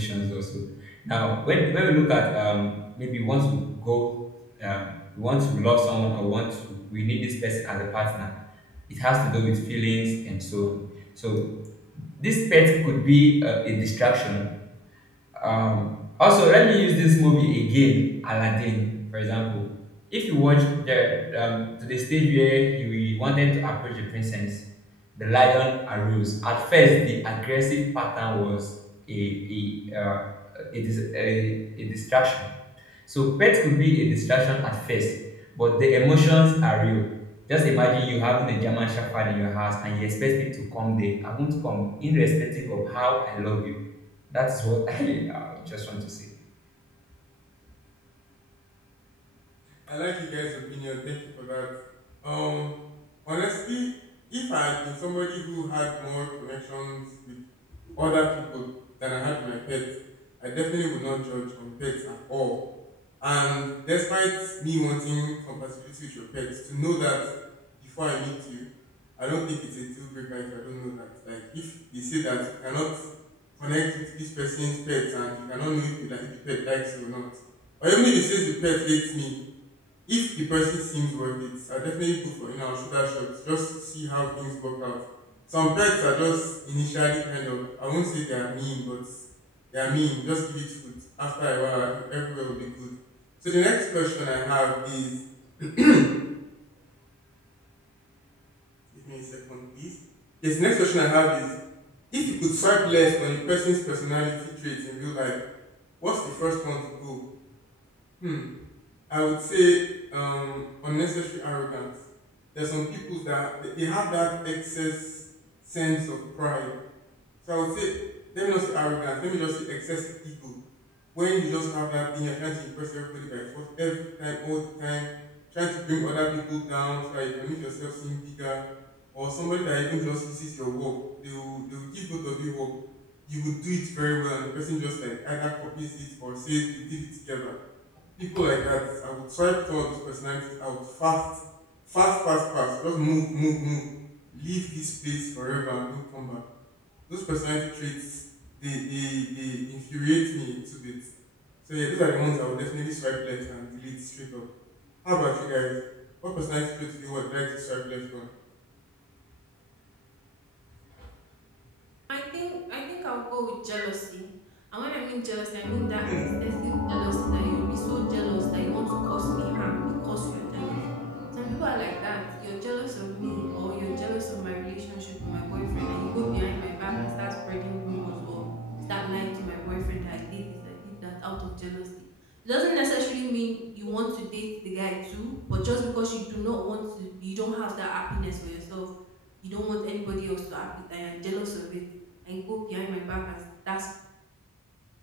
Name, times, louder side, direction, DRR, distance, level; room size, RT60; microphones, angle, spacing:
voice 1, 0.0-4.1 4.6-8.3 8.9-10.8 11.2-11.5 11.9-14.5 15.3-19.7 20.1-24.6 25.2-28.7 29.1-30.3 30.5-32.5 33.1-35.1 35.6-37.1 37.5-43.8 44.3-46.3, left 1 dB, ahead, -2 dB, 0.4 m, -23 dB
voice 2, 49.9-51.7 52.2-52.7 53.3-53.9 54.3-57.0 57.2-57.3 57.8-58.6 59.0-59.8 60.4-62.5 63.2-64.3 64.6-66.1 66.3-67.2 68.0-68.6 69.2-72.9 73.6-73.8 74.1-77.2 77.8-79.3 80.1-84.9 85.5-89.0 89.7-90.9 91.2-92.9 93.4-95.1 95.8-96.0 99.0-99.2 99.5-99.9 100.4-101.5 102.1-104.3 104.6-105.3 106.0-107.2 108.2-108.5 109.1-109.8 110.1-111.9 112.5-115.0 115.7-116.7 117.5-117.9 118.3-120.5 121.1-125.0 125.5-128.6 129.1-130.9 131.2-132.7 133.3-135.5 135.7-137.5 138.2-141.2 141.9-143.8 144.3-146.4 147.1-148.2 148.6-150.5 150.8-150.9 151.7-154.4 155.0-155.7 156.2-158.2 166.0-166.2, equal, 20° left, -10 dB, 0.8 m, -27 dB
voice 3, 162.1-164.3 164.7-166.0 166.4-170.8 171.4-178.4 178.9-181.9 182.4-188.9 189.4-191.8 192.2-193.4 193.7-193.9, right 1 dB, 60° right, -1 dB, 0.6 m, -32 dB
out of orbit, 165.6-172.7 172.9-173.0, left 3 dB, 70° left, 0.3 m, -30 dB
sound 1, 166.9-181.6, right 1 dB, 85° right, 0.9 m, -38 dB
2.8 x 2.7 x 2.3 m, 0.93 s
head